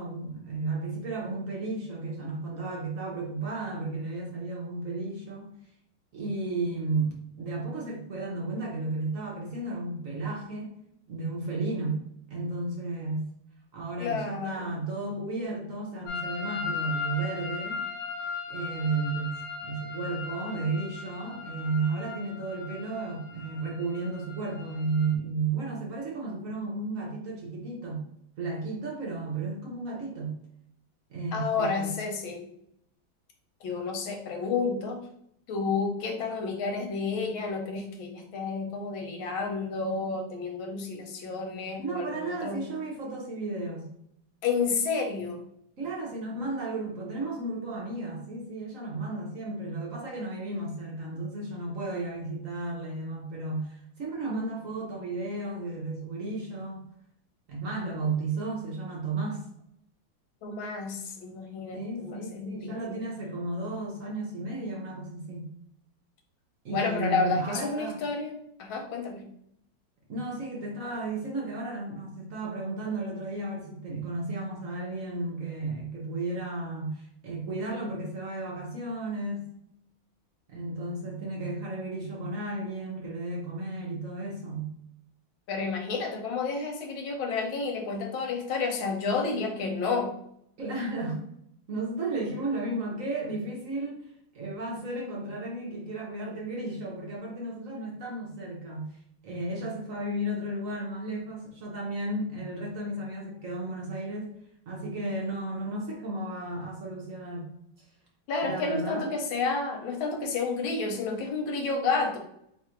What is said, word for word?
Eh, al principio era como un pelillo, que ella nos contaba que estaba preocupada porque le había salido como un pelillo. Y de a poco se fue dando cuenta que lo que le estaba creciendo era un pelaje de un felino. Entonces, ahora que ya está todo cubierto, o sea, no se ve más lo, lo verde eh, de, de su cuerpo, de grillo, eh, ahora tiene todo el pelo eh, recubriendo su cuerpo. Y, y bueno, se parece como si fuera un gatito chiquitito, flaquito, pero, pero es como un gatito. Ahora, Este, Ceci, yo no sé, pregunto, ¿tú qué tan amiga eres de ella? ¿No crees que ella esté como delirando, teniendo alucinaciones o no, para algún nada, si otro? yo vi fotos y videos. ¿En serio? Claro, si nos manda al grupo, tenemos un grupo de amigas, sí, sí, ella nos manda siempre. Lo que pasa es que no vivimos cerca, entonces yo no puedo ir a visitarla y demás, pero siempre nos manda fotos, videos de, de su grillo. Es más, lo bautizó, se llama Tomás. Tomás, imagínate, Sí, Tomás sí, es sí, ya lo tiene lindo. hace como dos años y medio, una cosa así. Bueno, pero la Y verdad es que eso ahora es una está, historia. Ajá, cuéntame. no, sí, te estaba diciendo que ahora nos estaba preguntando el otro día a ver si te- conocíamos a alguien que, que pudiera eh, cuidarlo porque se va de vacaciones. Entonces tiene que dejar el grillo con alguien que le dé de comer y todo eso. Pero imagínate cómo deja ese grillo con alguien y le cuenta toda la historia. O sea, yo diría que no. Claro, nosotros le dijimos lo mismo, qué difícil eh, va a ser encontrar a alguien que quiera cuidarte el grillo, porque aparte nosotros no estamos cerca. Eh, ella se fue a vivir a otro lugar más lejos, yo también, el resto de mis amigas se quedó en Buenos Aires, así que no, no, no sé cómo va a solucionar. Claro, es La que no es tanto que verdad, sea, no es tanto que sea un grillo, sino que es un grillo gato.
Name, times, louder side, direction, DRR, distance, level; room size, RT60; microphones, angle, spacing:
voice 1, 0.0-5.5 6.1-10.7 11.1-12.0 12.3-13.3 13.7-17.8 18.5-28.0 28.4-30.4 31.1-32.0 41.8-43.9 45.8-56.8 57.5-59.4 61.7-65.5 66.6-68.0 70.1-79.5 80.5-84.7 90.6-91.2 91.7-94.0 94.3-98.9 99.2-104.3 104.7-107.5 108.4-109.1, right 2 dB, 55° right, -3 dB, 0.9 m, -33 dB
voice 2, 14.0-14.7 31.3-32.5 33.6-35.0 35.5-42.6 44.4-45.4 60.4-63.0 66.7-69.2 85.5-90.1 108.3-112.2, left 4 dB, 75° left, 2 dB, 1.5 m, -30 dB
sound 1, 16.1-25.1, left 5 dB, 50° left, 1.1 m, -38 dB
3.4 x 2.5 x 4.3 m, 0.73 s
omnidirectional pair, 2.3 m